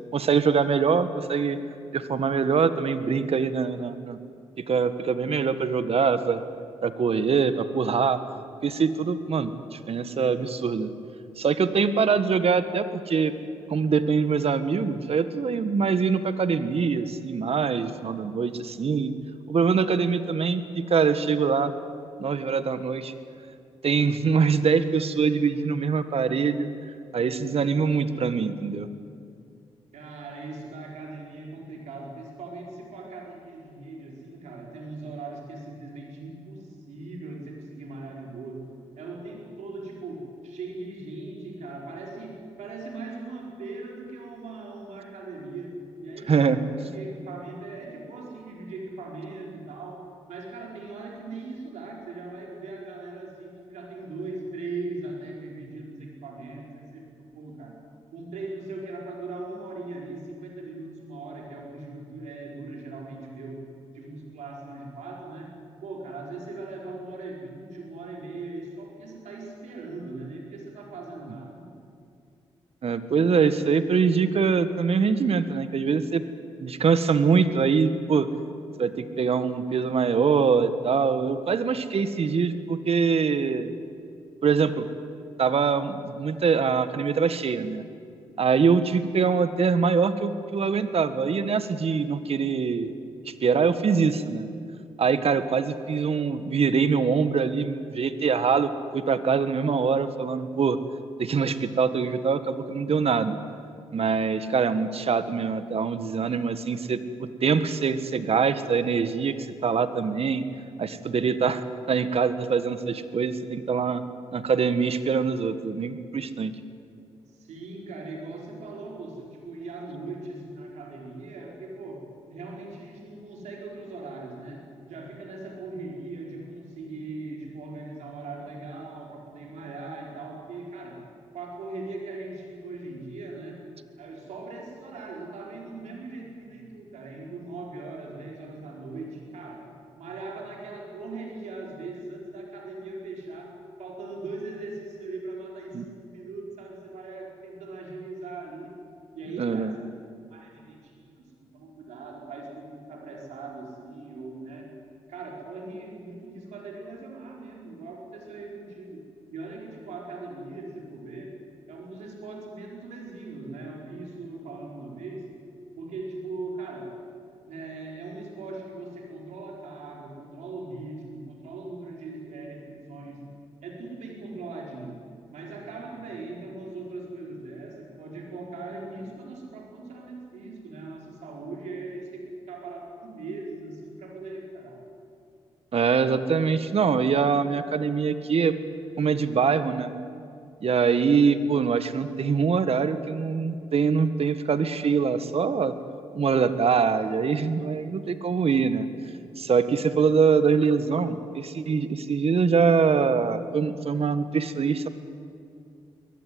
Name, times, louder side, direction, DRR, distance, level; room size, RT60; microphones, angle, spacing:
voice 1, 0.1-1.6 1.9-4.2 4.7-6.4 6.8-8.2 8.6-10.9 11.4-13.3 13.7-19.1 19.5-21.7 22.2-23.1 23.8-26.7 27.1-28.9 46.3-46.6 72.8-76.2 76.6-78.3 78.8-83.7 84.4-84.9 85.4-87.8 88.4-92.9 93.2-94.5 95.0-100.8 101.2-103.4 103.9-109.3 109.6-110.4 110.8-114.0 114.3-116.5 145.7-145.8 149.4-149.7 185.7-188.5 189.0-189.9 190.6-195.7 196.1-198.9 199.4-204.9, right 5 dB, 60° right, 12 dB, 1.5 m, -24 dB
voice 2, 29.9-38.6 39.0-57.7 58.1-63.6 63.9-65.5 65.8-71.7 117.3-131.0 131.3-133.6 134.0-148.7 149.1-149.7 150.3-154.7 155.1-161.4 161.7-165.3 165.8-166.9 167.5-173.2 173.6-175.0 175.3-184.8, right 3 dB, 85° right, 0 dB, 4.8 m, -39 dB
22.5 x 18.5 x 9.5 m, 2.4 s
supercardioid pair, 45°, 12 cm